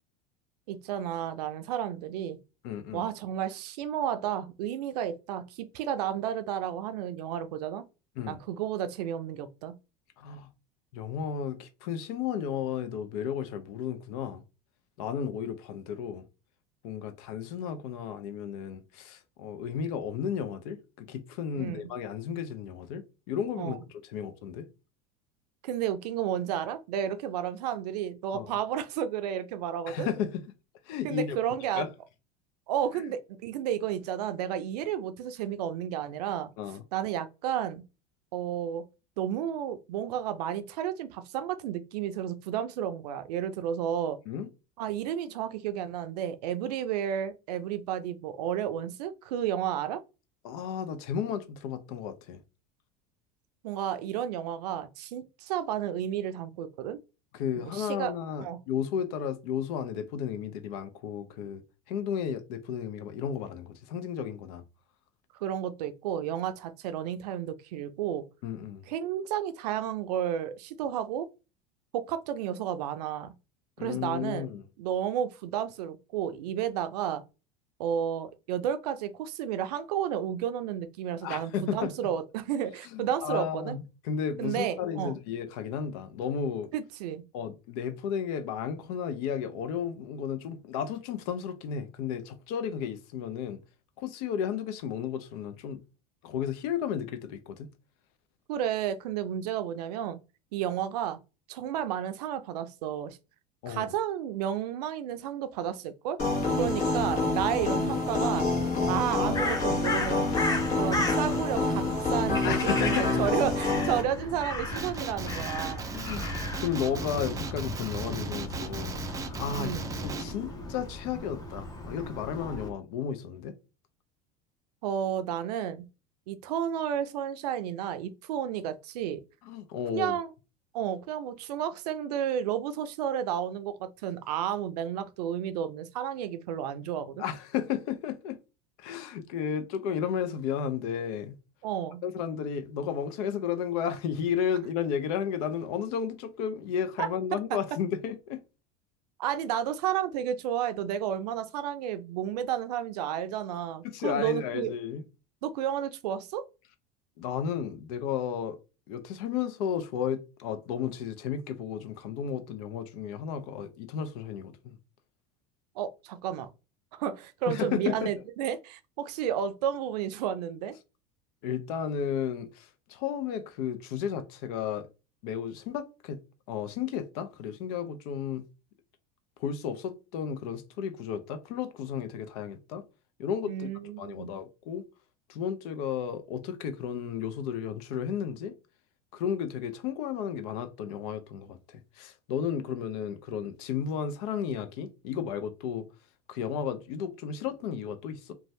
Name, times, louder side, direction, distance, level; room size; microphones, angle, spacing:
voice 1, 0.7-2.4 2.9-7.8 8.3-9.7 21.6-21.9 23.6-23.8 25.6-30.1 31.0-31.9 32.7-36.5 36.9-37.8 38.3-38.8 39.2-44.2 44.8-50.0 53.6-57.0 57.6-58.1 58.4-58.6 65.4-68.2 68.9-71.3 71.9-73.3 73.8-74.5 74.8-77.2 77.8-83.8 84.4-85.2 86.7-87.2 98.5-100.2 100.5-101.2 101.5-103.2 103.7-106.2 106.5-108.5 108.9-110.3 110.8-115.9 119.6-119.9 124.8-125.9 126.3-129.2 129.9-130.3 130.7-137.2 141.6-142.0 149.2-154.7 155.4-156.5 165.8-166.5 166.9-170.8 183.4-184.3, right 10 dB, 85° right, 0.4 m, -32 dB
voice 2, 2.6-3.0 8.2-8.4 10.2-10.5 10.9-14.4 15.0-16.3 16.8-23.8 24.1-24.7 28.3-28.5 29.9-30.4 30.9-31.4 31.7-31.9 36.6-36.8 44.3-44.5 50.4-52.4 57.3-64.6 68.4-68.8 73.8-74.6 81.2-82.1 82.9-86.7 87.3-93.6 94.0-95.8 96.2-97.7 103.6-103.9 112.4-113.4 115.9-116.3 116.6-119.0 119.4-119.8 120.0-123.5 129.4-130.2 137.2-138.4 138.8-141.4 142.0-148.4 153.8-155.0 157.2-158.6 158.9-164.8 167.5-168.1 171.4-174.9 175.2-176.2 176.5-178.4 179.4-182.8 183.2-183.7 184.0-184.8 185.3-188.6 189.1-195.9 196.3-198.3, left 8 dB, 70° left, 0.5 m, -33 dB
sound 1, 106.2-114.0, left 3 dB, 40° left, 1.1 m, -27 dB
Crow, 109.0-122.7, left 2 dB, 20° left, 0.7 m, -36 dB
Male speech man speaking, 114.7-120.3, right 4 dB, 15° right, 0.4 m, -37 dB
2.6 x 2.3 x 3.1 m
supercardioid pair, 105°, 20 cm